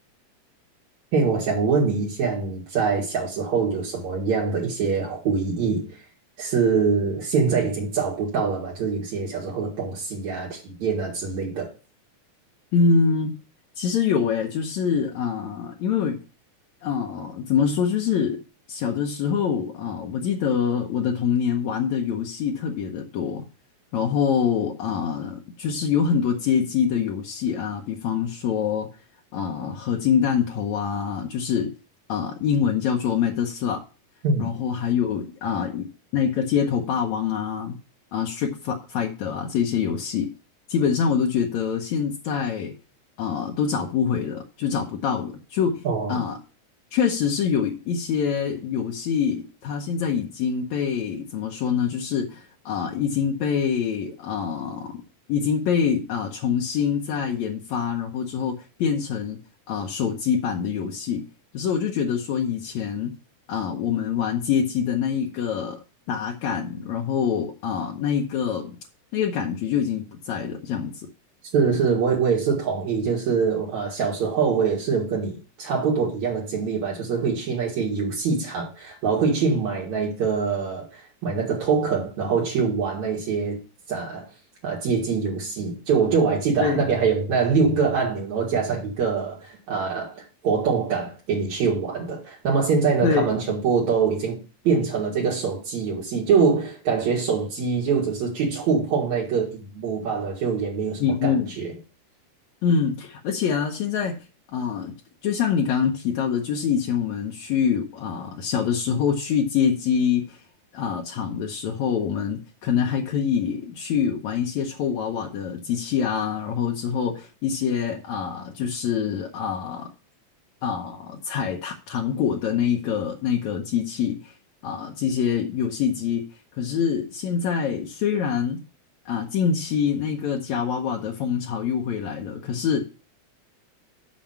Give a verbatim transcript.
嘿，我想问你一下，你在小时候有什么样的一些回忆，是现在已经找不到了吗？就是有些小时候的东西呀、体验啊之类的。嗯，其实有诶，就是啊、呃因为我呃，怎么说，就是小的时候啊、呃我记得我的童年玩的游戏特别的多，然后啊、呃就是有很多街机的游戏啊，比方说啊、呃合金弹头啊，就是啊、呃英文叫做 Metal Slug，然嗯后还有啊、那个街头霸王啊啊、Street Fi- Fighter 啊这些游戏。基本上我都觉得现在呃都找不回了，就找不到了。就哦，啊、呃确实是有一些游戏，它现在已经被怎么说呢？就是啊、呃已经被呃已经被呃重新再研发，然后之后变成呃手机版的游戏。可是我就觉得说以前。啊、我们玩街机的那一个打感，然后啊、那一个那个感觉就已经不在了，这样子。是是，我我也是同意，就是呃，小时候我也是有跟你差不多一样的经历吧，就是会去那些游戏场，然后会去买那个买那个 token，然后去玩那些啊啊街机游戏。就就我还记得那边还有那六个按钮，然后加上一个啊活动杆给你去玩的。那么现在呢，他们对，全部都已经变成了这个手机游戏，就感觉手机就只是去触碰那个荧幕罢了，就也没有什么感荧幕。觉。嗯，而且啊，现在啊、就像你刚刚提到的，就是以前我们去啊、小的时候去街机啊、场的时候，我们可能还可以去玩一些抽娃娃的机器啊，然后之后一些啊、就是啊啊、采糖糖果的那个那个机器啊、这些游戏机。可是现在虽然啊，近期那个夹娃娃的风潮又回来了，可是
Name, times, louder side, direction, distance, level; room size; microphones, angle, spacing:
voice 1, 1.1-5.9 6.4-11.7 34.2-34.5 45.8-46.1 71.5-83.6 83.9-84.3 84.6-94.4 94.6-101.7, right 5 dB, 65° right, 3.3 m, -24 dB
voice 2, 12.7-13.4 13.8-16.2 16.8-18.4 18.7-23.5 23.9-28.9 29.3-31.7 32.1-33.8 34.4-37.8 38.1-40.3 40.7-42.7 43.2-46.4 46.9-55.0 55.3-59.4 59.7-61.3 61.5-63.1 63.5-65.8 66.1-68.8 69.1-71.1 86.6-86.8 93.0-93.3 101.0-101.5 102.6-104.2 104.5-104.9 105.2-110.4 110.7-119.9 120.6-124.3 124.6-126.3 126.6-128.6 129.1-132.8, left 7 dB, 70° left, 2.0 m, -25 dB
7.4 x 6.2 x 5.8 m
omnidirectional pair, 3.6 m